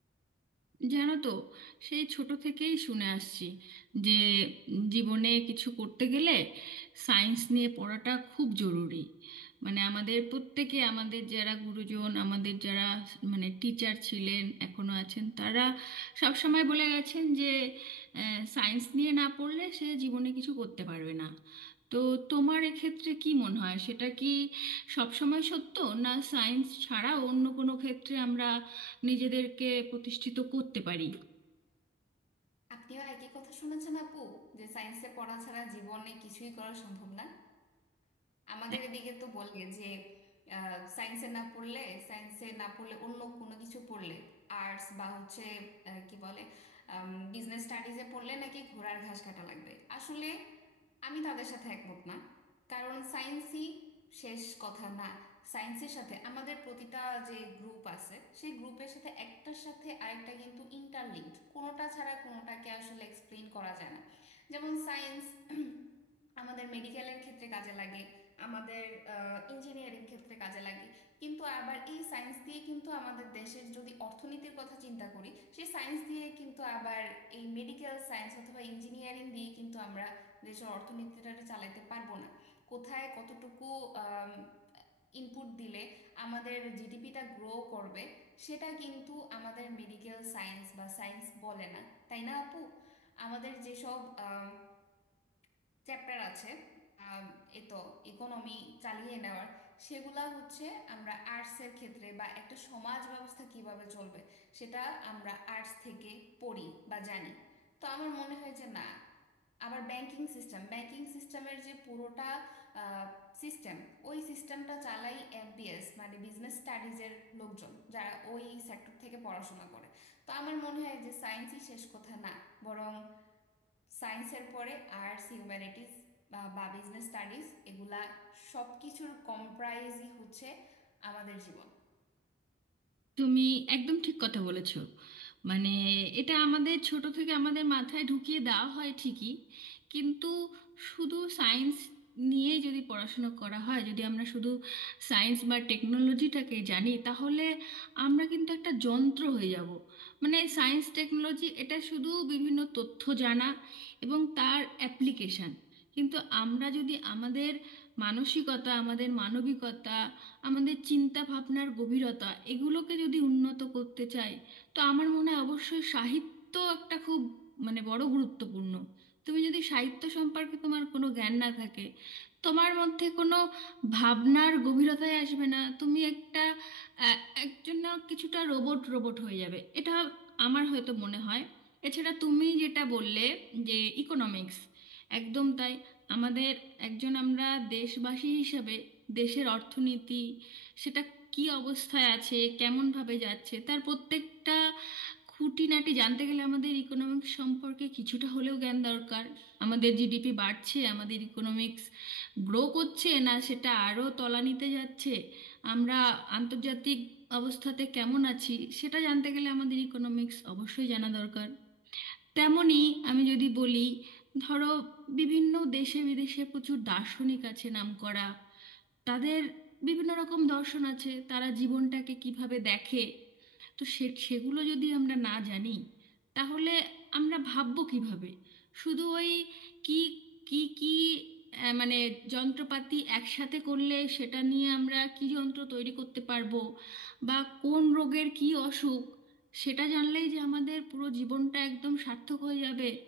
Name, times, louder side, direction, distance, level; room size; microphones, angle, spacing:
voice 1, 0.8-31.2 38.7-38.8 133.2-140.5 140.8-141.9 142.2-155.6 156.0-168.9 169.3-181.5 181.8-185.8 186.1-211.6 211.9-218.8 219.1-219.5 219.8-223.2 223.6-225.9 226.4-228.4 228.7-230.2 230.5-231.2 231.5-239.1 239.5-243.0, right 5 dB, 55° right, 0.5 m, -32 dB
voice 2, 32.7-37.4 38.5-40.1 40.5-50.6 51.0-52.3 52.7-53.8 54.1-65.8 66.4-84.8 85.1-94.6 95.9-96.6 97.0-107.4 107.8-109.0 109.6-123.1 123.9-126.0 126.3-131.7, left 3 dB, 35° left, 1.5 m, -45 dB
14.5 x 10.5 x 9.6 m
head